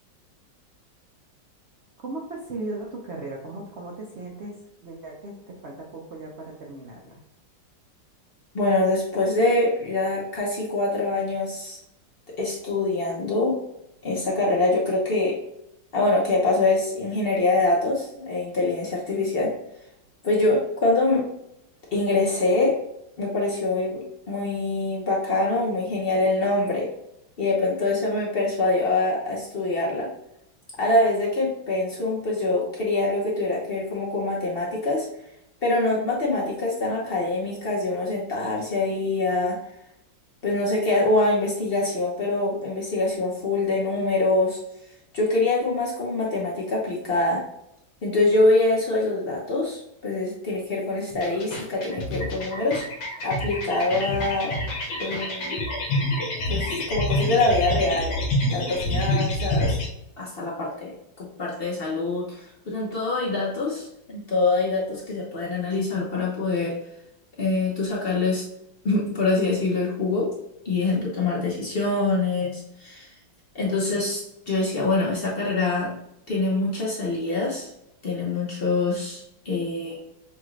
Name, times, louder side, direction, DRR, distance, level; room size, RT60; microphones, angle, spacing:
voice 1, 2.0-7.2, right 2 dB, 80° right, -2 dB, 0.6 m, -37 dB
voice 2, 8.5-11.8 12.4-13.5 14.0-15.4 15.9-19.5 20.2-21.3 21.9-22.7 23.2-26.9 27.4-30.1 30.8-35.1 35.6-39.6 40.4-44.6 45.1-47.4 48.0-52.8 53.2-54.5 55.0-55.6 56.5-58.1 58.5-59.8 60.2-66.8 67.4-68.4 68.8-70.3 70.6-73.1 73.5-76.0 76.3-77.7 78.0-80.0, left 2 dB, 55° left, -5 dB, 0.6 m, -24 dB
sound 1, 51.1-59.9, left 1 dB, 70° left, 1.4 m, -27 dB
5.7 x 2.4 x 3.1 m, 0.82 s
omnidirectional pair, 2.1 m